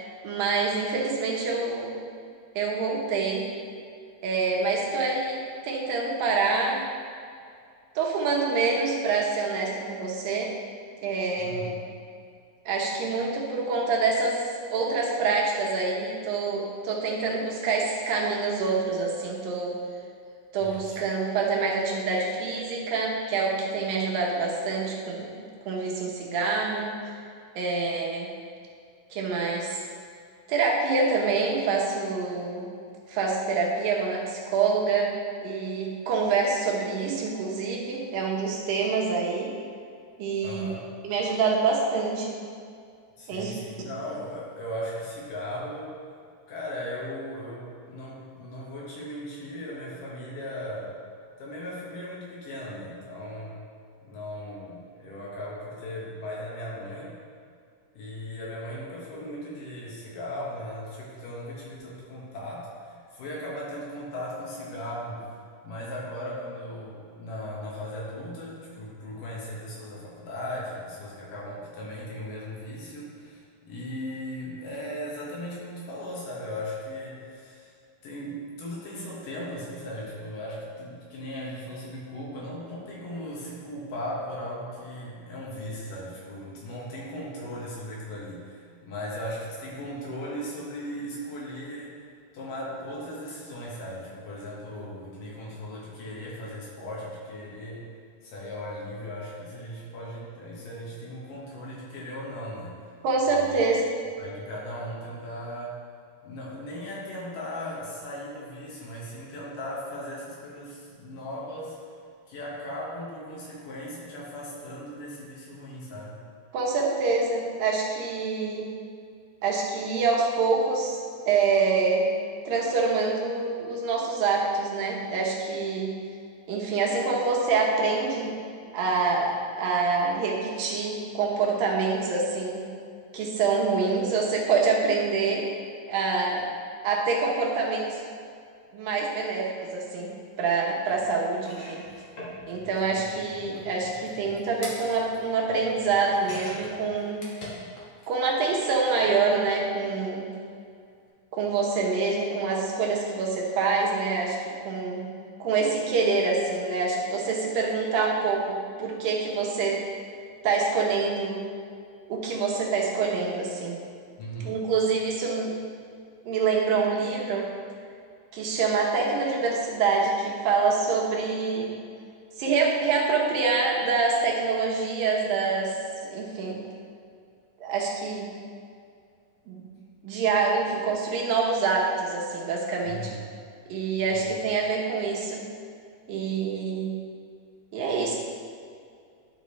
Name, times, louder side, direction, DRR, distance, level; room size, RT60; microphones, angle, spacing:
voice 1, 0.2-1.9 2.6-3.5 4.2-6.8 8.0-10.5 11.0-11.7 12.7-14.4 14.7-19.8 20.5-25.3 25.7-26.9 27.6-28.3 29.1-29.8 30.5-32.7 33.1-35.1 35.4-39.5 40.2-40.7 41.0-42.4 43.3-43.9 103.0-103.9 116.5-118.7 119.4-121.0 121.3-122.1 122.5-126.0 126.5-128.3 128.7-132.6 133.1-135.5 135.9-136.5 136.8-138.0 138.7-140.1 140.4-141.9 142.5-147.2 148.1-150.3 151.3-155.1 155.4-159.8 160.4-161.5 162.1-163.8 164.5-165.5 166.3-167.5 168.3-171.7 172.4-175.7 176.0-176.6 177.6-178.3 179.5-179.7 180.0-183.1 183.7-185.4 186.1-187.0 187.7-188.2, right 4 dB, 80° right, -2 dB, 2.8 m, -26 dB
voice 2, 11.4-11.8 20.6-21.0 40.4-40.9 43.2-46.0 46.5-51.0 51.4-53.6 54.0-57.2 57.9-65.4 65.6-77.7 78.0-92.0 92.3-97.9 98.2-102.9 103.3-103.6 104.2-105.8 106.2-111.8 112.3-116.2 164.2-164.6 182.8-183.3 184.1-184.4 187.9-188.2, equal, 75° left, -5 dB, 3.0 m, -37 dB
sound 1, 140.9-141.0 141.3-148.1 148.3-149.2 150.2-150.3 150.6-150.7, left 1 dB, 55° left, 1.5 m, -44 dB
12.0 x 5.2 x 3.1 m, 2.3 s
omnidirectional pair, 4.0 m